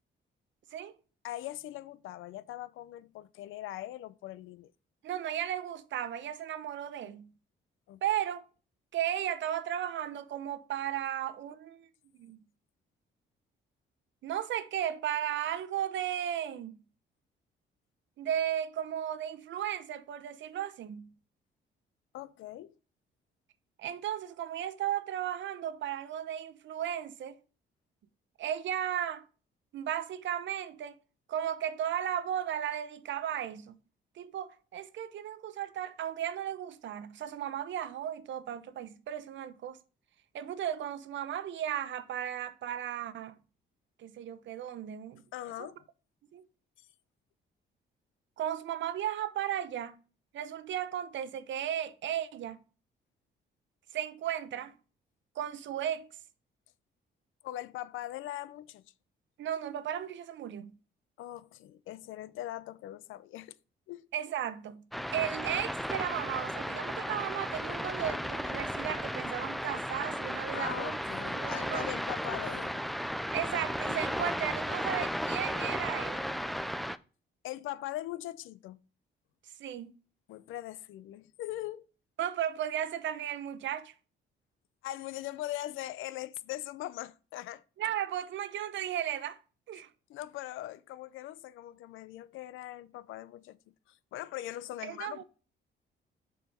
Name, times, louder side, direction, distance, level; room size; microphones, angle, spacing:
voice 1, 1.2-4.7 7.9-8.0 22.1-22.7 45.3-45.8 46.8-46.9 57.4-58.8 61.2-63.5 63.9-64.1 70.5-72.9 77.4-78.8 80.3-81.8 84.8-87.6 90.1-93.6 93.9-95.2, left 14 dB, 90° left, 0.6 m, -41 dB
voice 2, 5.0-7.3 8.0-8.4 8.9-11.9 12.2-12.4 14.2-16.8 18.2-21.1 23.8-27.4 28.4-29.2 29.7-31.0 31.3-33.7 34.2-39.8 40.3-43.4 44.0-45.2 45.6-45.7 46.3-46.4 48.4-50.0 50.3-52.6 53.9-54.7 55.4-56.1 59.4-60.8 64.1-64.8 65.1-71.0 71.3-71.9 73.3-76.3 79.6-79.9 82.2-83.9 87.8-89.4 89.7-89.9 94.8-95.2, right 10 dB, 70° right, 0.8 m, -35 dB
sound 1, 64.9-77.0, equal, ahead, 0.4 m, -35 dB
7.1 x 4.9 x 5.1 m
cardioid pair, 90°, 20 cm